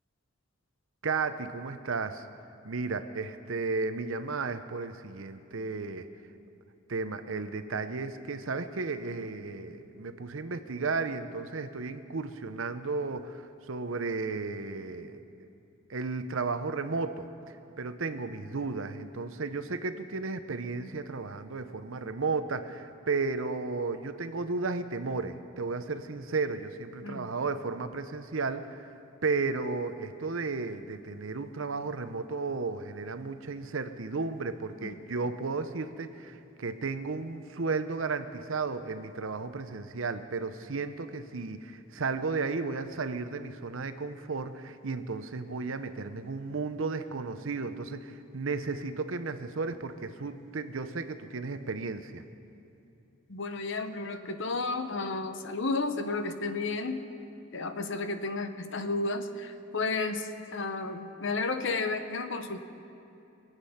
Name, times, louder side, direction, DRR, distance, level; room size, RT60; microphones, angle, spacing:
voice 1, 1.0-2.2 2.6-6.1 6.9-13.4 13.7-15.2 15.9-17.3 17.8-28.9 29.2-52.2, right 4 dB, 70° right, 10 dB, 0.8 m, -34 dB
voice 2, 53.3-57.0 57.5-62.6, left 3 dB, 65° left, 8 dB, 0.9 m, -32 dB
24.0 x 8.4 x 5.7 m, 2.8 s
head